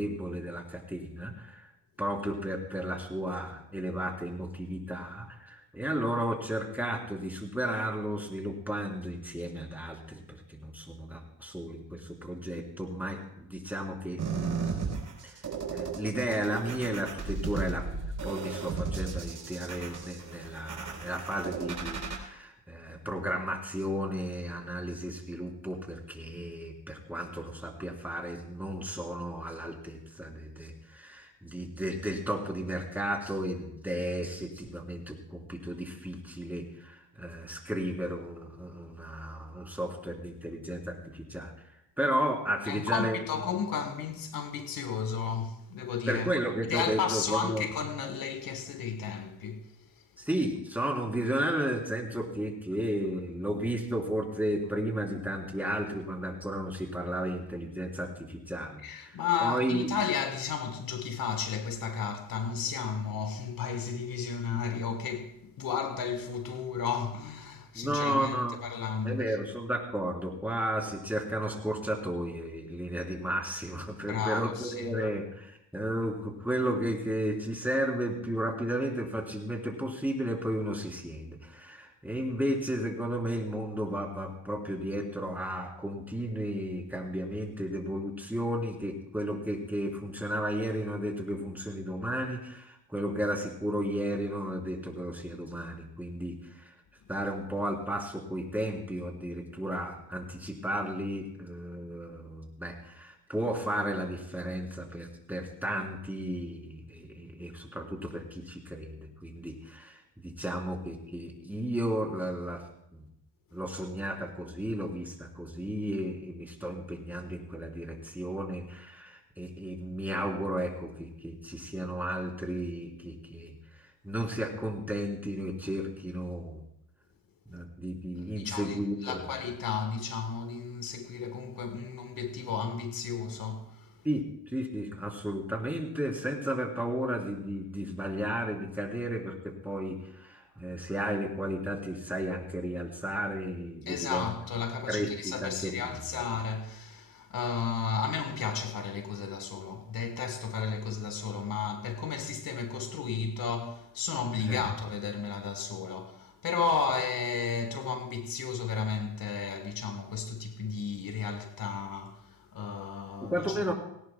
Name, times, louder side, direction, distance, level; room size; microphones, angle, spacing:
voice 1, 0.0-1.7 2.0-15.4 15.7-43.2 46.1-47.7 50.2-59.9 67.8-68.6 69.0-96.7 97.1-112.7 112.9-113.0 113.5-126.6 127.5-129.3 134.0-144.3 144.9-146.0 154.5-154.6 163.2-163.7, equal, 5° right, 3.4 m, -34 dB
sound 1, 14.2-22.2, right 5 dB, 55° right, 3.7 m, -35 dB
voice 2, 42.7-46.3 46.6-49.7 58.8-69.2 74.1-75.1 128.4-133.9 143.9-163.6, left 6 dB, 70° left, 1.4 m, -33 dB
20.0 x 18.0 x 2.2 m
cardioid pair, 90°, 36 cm